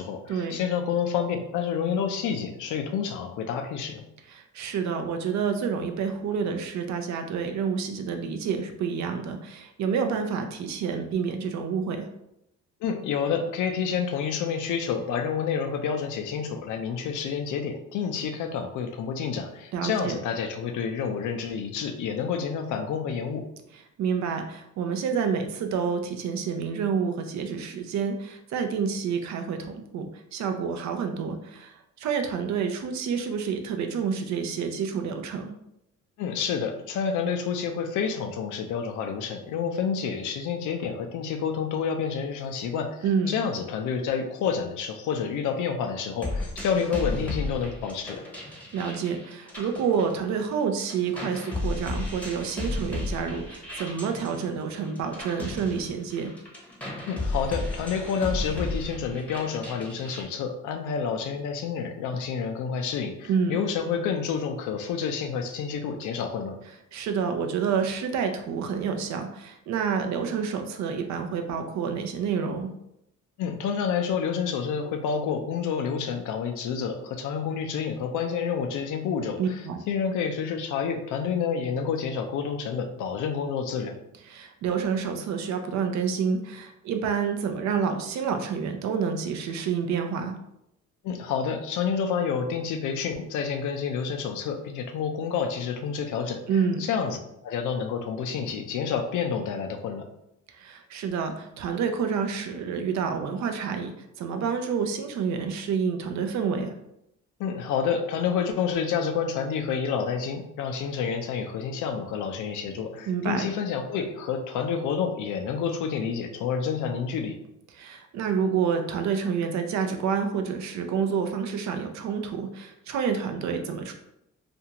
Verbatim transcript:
候，对。线上沟通方便，但是容易漏细节，所以通常会搭配使用。是的，我觉得最容易被忽略的是大家对任务细节的理解是不一样的，有没有办法提前避免这种误会？嗯，有的可以提前统一说明需求，把任务内容和标准写清楚，来明确时间节点，定期开短会同步进展，这样子了解，大家就会对任务认知一致，也能够减少返工和延误。明白。我们现在每次都提前写明任务和截止时间，再定期开会同步，效果好很多。创业团队初期是不是也特别重视这些基础流程？嗯，是的，创业团队初期会非常重视标准化流程，任务分解、时间节点和定期沟通都要变成日常习惯。这样嗯。子，团队在扩展的时候或者遇到变化的时候，效率和稳定性都能保持。了解。如果团队后期快速扩张或者有新成员加入，怎么调整流程，保证顺利衔接？嗯，好的。团队扩张时会提前准备标准化流程手册，安排老成员带新人，让新人更快适应。流嗯，程会更注重可复制性和清晰度，减少混乱。是的，我觉得师带图很有效。那流程手册一般会包括哪些内容？嗯，通常来说，流程手册会包括工作流程、岗位职责和常用工具指引和关键任务执行步骤。明白。新人可以随时查阅，团队呢也能够减少沟通成本，保证工作质量。流程手册需要不断更新，一般怎么让老新老成员都能及时适应变化？嗯，好的。常见做法有定期培训、在线更新流程手册，并且通过公告及时通知调整，这嗯。样子大家都能够同步信息，减少变动带来的混乱。是的，团队扩张时遇到文化差异，怎么帮助新成员适应团队氛围？嗯，好的。团队会重视价值观传递和以老带新，让新成员参与核心项目和老成员协作。定期明白。分享会和团队活动也能够促进理解，从而增强凝聚力。那如果团队成员在价值观或者是工作方式上有冲突，创业团队怎么处？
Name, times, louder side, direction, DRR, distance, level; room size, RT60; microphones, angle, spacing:
voice 1, 0.0-4.1 12.8-23.4 36.2-48.2 57.0-66.6 73.4-79.6 79.9-83.9 91.0-96.4 96.8-97.2 97.4-100.0 107.4-117.4, left 6 dB, 80° left, 6 dB, 0.5 m, -29 dB
voice 2, 4.3-12.1 19.7-20.1 23.7-35.5 43.0-43.4 48.5-56.3 63.3-63.6 66.9-72.7 79.4-79.8 84.3-90.3 96.5-96.8 100.5-106.7 113.1-113.5 117.7-123.9, right 6 dB, 65° right, 6 dB, 0.5 m, -28 dB
sound 1, 46.2-50.6 50.9-60.2, left 2 dB, 5° left, 0.8 m, -34 dB
2.5 x 2.3 x 2.8 m, 0.80 s
cardioid pair, 90°, 30 cm